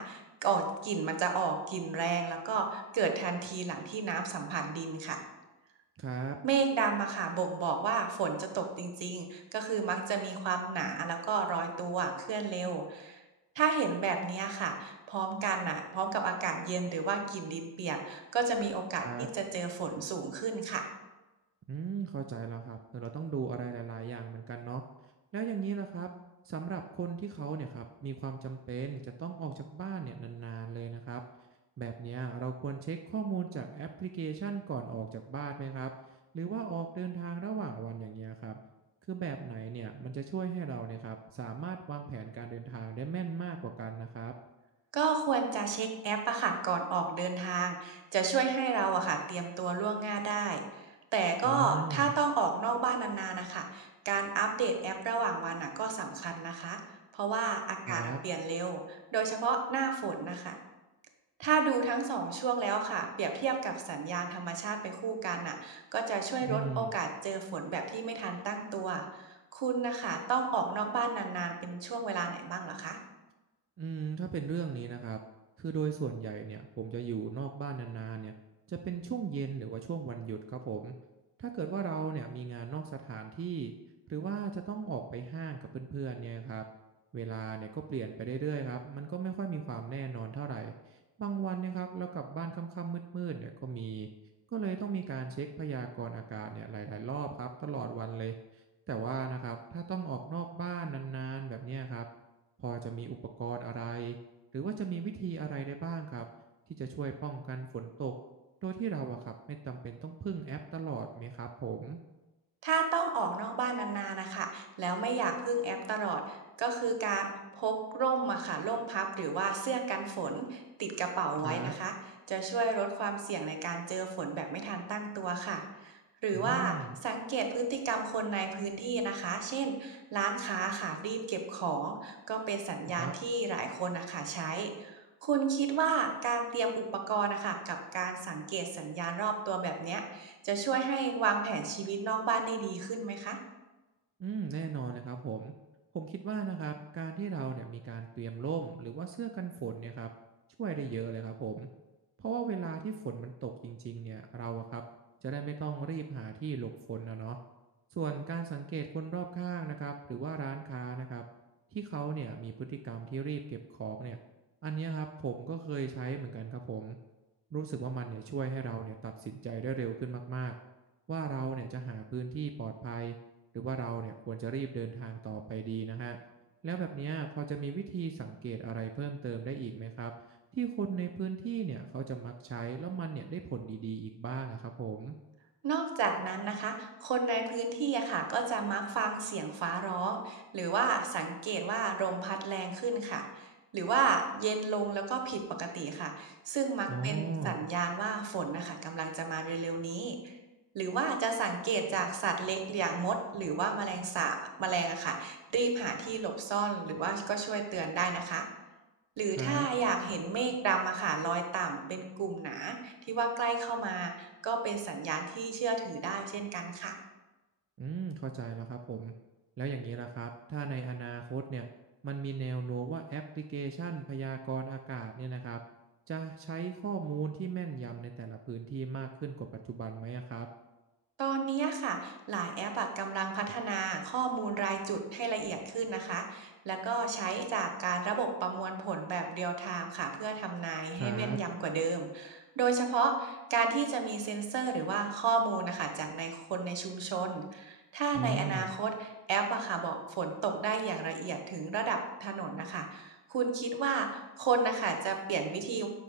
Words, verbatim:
ก่อนกลิ่นมันจะออกกลิ่นแรงแล้วก็เกิดทันทีหลังที่น้ำสัมผัสดินค่ะครับเมฆดำอะค่ะบ่งบอกว่าฝนจะตกจริงๆก็คือมักจะมีความหนาแล้วก็รอยตัวเคลื่อนเร็วถ้าเห็นแบบเนี้ยค่ะพร้อมกันน่ะพร้อมกับอากาศเย็นหรือว่ากลิ่นดินเปียกก็จะมีโอกาสที่จะครับเจอฝนสูงขึ้นค่ะ อืมเข้าใจแล้วครับเออเราต้องดูอะไรหลายๆอย่างเหมือนกันเนาะแล้วอย่างงี้ล่ะครับสำหรับคนที่เขาเนี่ยครับมีความจำเป็นจะต้องออกจากบ้านเนี่ยนานๆเลยนะครับแบบเนี้ยเราควรเช็คข้อมูลจากแอปพลิเคชันก่อนออกจากบ้านไหมครับหรือว่าออกเดินทางระหว่างวันอย่างเงี้ยครับคือแบบไหนเนี่ยมันจะช่วยให้เราเนี่ยครับสามารถวางแผนการเดินทางได้แม่นมากกว่ากันนะครับก็ควรจะเช็คแอปอะค่ะก่อนออกเดินทางจะช่วยให้เราอะค่ะเตรียมตัวล่วงหน้าได้แต่อ๋อก็ถ้าต้องออกนอกบ้านนานๆนะคะการอัปเดตแอประหว่างวันน่ะก็สำคัญนะคะเพราะว่าอาคกาศอะเปลี่ยนรับเร็วโดยเฉพาะหน้าฝนนะคะถ้าดูทั้งสองช่วงแล้วค่ะเปรียบเทียบกับสัญญาณธรรมชาติไปคู่กันน่ะก็จะช่วยอืลดโอกาสม เจอฝนแบบที่ไม่ทันตั้งตัวคุณนะคะต้องออกนอกบ้านนานๆเป็นช่วงเวลาไหนบ้างเหรอคะ อืมถ้าเป็นเรื่องนี้นะครับคือโดยส่วนใหญ่เนี่ยผมจะอยู่นอกบ้านนานๆเนี่ยจะเป็นช่วงเย็นหรือว่าช่วงวันหยุดครับผมถ้าเกิดว่าเราเนี่ยมีงานนอกสถานที่หรือว่าจะต้องออกไปห้างกับเพื่อนๆเนี่ยครับเวลาเนี่ยก็เปลี่ยนไปเรื่อยๆครับมันก็ไม่ค่อยมีความแน่นอนเท่าไหร่บางวันเนะครับเรากลับบ้านค่ำๆมืดๆเนี่ยก็มีก็เลยต้องมีการเช็คพยากรณ์อากาศเนี่ยหลายๆรอบครับตลอดวันเลยแต่ว่านะครับถ้าต้องออกนอกบ้านนานๆแบบเนี้ยครับ พอจะมีอุปกรณ์อะไรหรือว่าจะมีวิธีอะไรได้บ้างครับที่จะช่วยป้องกันฝนตกโดยที่เราอะครับไม่จำเป็นต้องพึ่งแอปตลอดไหมครับผมถ้าต้องออกนอกบ้านนานๆนะคะแล้วไม่อยากพึ่งแอปตลอดก็คือการพกร่มอะค่ะร่มพับหรือว่าเสื้อกันฝนติดกระเป๋าคไว้นะคะรับจะช่วยลดความเสี่ยงในการเจอฝนแบบไม่ทันตั้งตัวค่ะหรืออืว่ามสังเกตพฤติกรรมคนในพื้นที่นะคะเช่นร้านค้าค่ะรีบเก็บของก็เป็นสัญญาณที่ครับ หลายคนนะคะใช้คุณคิดว่าการเตรียมอุปกรณ์นะคะกับการสังเกตสัญญาณรอบตัวแบบเนี้ย จะช่วยให้วางแผนชีวิตนอกบ้านได้ดีขึ้นไหมคะอืมแน่นอนนะครับผมผมคิดว่านะครับการที่เราเนี่ยมีการเตรียมร่มหรือว่าเสื้อกันฝนเนี่ยครับช่วยได้เยอะเลยครับผมเพราะว่าเวลาที่ฝนมันตกจริงๆเนี่ยเราอะครับจะได้ไม่ต้องรีบหาที่หลบฝนนะเนาะส่วนการสังเกตคนรอบข้างนะครับหรือว่าร้านค้านะครับที่เขาเนี่ยมีพฤติกรรมที่รีบเก็บของเนี่ยอันเนี้ยครับผมก็เคยใช้เหมือนกันครับผมรู้สึกว่ามันเนี่ยช่วยให้เราเนี่ยตัดสินใจได้เร็วขึ้นมากๆว่าเราเนี่ยจะหาพื้นที่ปลอดภัย หรือว่าเราเนี่ยควรจะรีบเดินทางต่อไปดีนะฮะแล้วแบบเนี้ยพอจะมีวิธีสังเกตอะไรเพิ่มเติมได้อีกไหมครับที่คนในพื้นที่เนี่ยเขาจะมักใช้แล้วมันเนี่ยได้ผลดีๆอีกบ้างอะครับผมนอกจากนั้นนะคะคนในพื้นที่อะค่ะก็จะมักฟังเสียงฟ้าร้องหรือว่าสังเกตว่าลมพัดแรงขึ้นค่ะหรือว่าเย็นลงแล้วก็ผิดปกติค่ะซึ่งมักอ๋เป็นสัญอญาณว่าฝนนะคะกำลังจะมาเร็วๆนี้หรือว่าจะสังเกตจากสัตว์เล็กอย่างมดหรือว่าแมลงสาบแมลงอะค่ะรีบหาที่หลบซ่อนหรือว่าก็ช่วยเตือนได้นะคะ หรือถ้าครับอยากเห็นเมฆดำอะค่ะลอยต่ำเป็นกลุ่มหนาที่ว่าใกล้เข้ามาก็เป็นสัญญาณที่เชื่อถือได้เช่นกันค่ะ อืมเข้าใจแล้วครับผมแล้วอย่างนี้ล่ะครับถ้าในอนาคตเนี่ยมันมีแนวโน้มว่าแอปพลิเคชันพยากรณ์อากาศเนี่ยนะครับจะใช้ข้อมูลที่แม่นยำในแต่ละพื้นที่มากขึ้นกว่าปัจจุบันไหมอะครับตอนนี้ค่ะหลายแอปอะกำลังพัฒนาข้อมูลรายจุดให้ละเอียดขึ้นนะคะแล้วก็ใช้จากการระบบประมวลผลแบบเรียลไทม์ค่ะเพื่อทำนายครัให้แม่นบ ยำกว่าเดิมโดยเฉพาะการที่จะมีเซ็นเซอร์หรือว่าข้อมูลนะคะจากในคนในชุมชนถ้าอืในอนาคมตแอปอะค่ะบอกฝนตกได้อย่างละเอียดถึงระดับถนนนะคะคุณคิดว่าคนนะคะจะเปลี่ยนวิธี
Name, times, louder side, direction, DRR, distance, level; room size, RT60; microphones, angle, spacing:
voice 1, 0.0-5.2 6.4-13.2 13.6-20.9 44.9-56.8 57.1-60.5 61.4-73.0 112.6-121.9 122.3-126.7 127.0-143.4 185.6-200.4 200.7-208.5 209.2-217.0 231.2-255.9, right 5 dB, 70° right, 5 dB, 1.1 m, -32 dB
voice 2, 6.0-6.4 19.0-19.3 21.7-24.8 25.3-26.1 26.4-31.2 31.8-35.9 36.3-38.6 39.1-44.3 51.4-52.1 57.9-58.2 66.4-66.9 73.8-75.2 75.6-78.3 78.7-80.9 81.4-83.7 84.1-86.6 87.1-94.1 94.5-102.1 102.6-104.2 104.5-106.3 106.7-108.1 108.6-112.0 121.4-121.8 126.3-127.0 132.9-133.1 144.2-145.5 145.9-150.1 150.6-151.7 152.2-154.8 155.2-157.4 157.9-161.2 161.7-164.2 164.6-167.0 167.5-170.5 171.1-173.2 173.5-176.2 176.6-185.2 196.9-197.6 209.4-209.7 217.8-219.1 219.6-221.7 222.0-225.6 226.1-230.5 240.9-241.4 248.1-248.7, right 6 dB, 30° right, 5 dB, 0.4 m, -37 dB
5.9 x 5.3 x 3.5 m, 1.1 s
cardioid pair, 55°, 46 cm